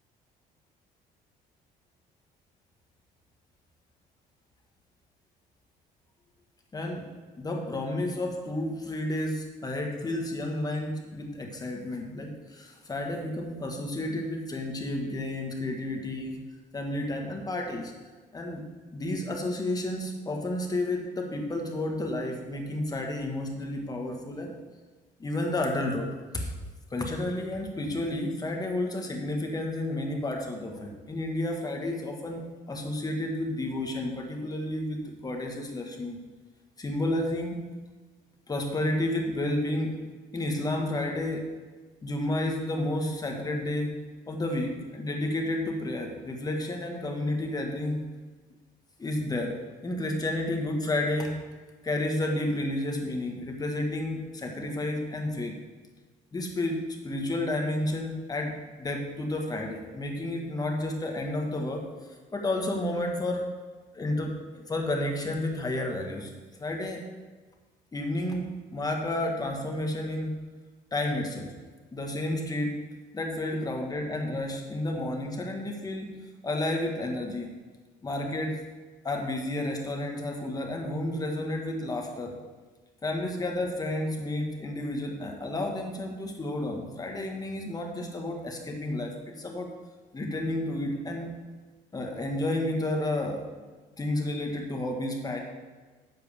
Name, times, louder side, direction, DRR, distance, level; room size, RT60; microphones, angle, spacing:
voice 1, 6.7-7.1 7.4-16.4 16.7-17.9 18.3-18.6 18.9-24.5 25.2-26.5 26.9-36.2 36.8-37.6 38.5-40.0 40.3-41.5 42.0-44.0 44.3-48.0 49.0-49.6 49.8-51.3 51.8-55.6 56.3-56.8 57.0-61.9 62.3-63.5 63.9-66.3 66.6-67.0 67.9-70.4 70.9-71.5 71.9-72.8 73.1-76.2 76.4-77.5 78.0-78.6 79.0-82.4 83.0-89.7 90.1-91.4 91.9-93.6 94.0-95.4, left 1 dB, 20° left, 1 dB, 1.6 m, -31 dB
10.5 x 7.7 x 3.6 m, 1.3 s
cardioid pair, 110°, 17 cm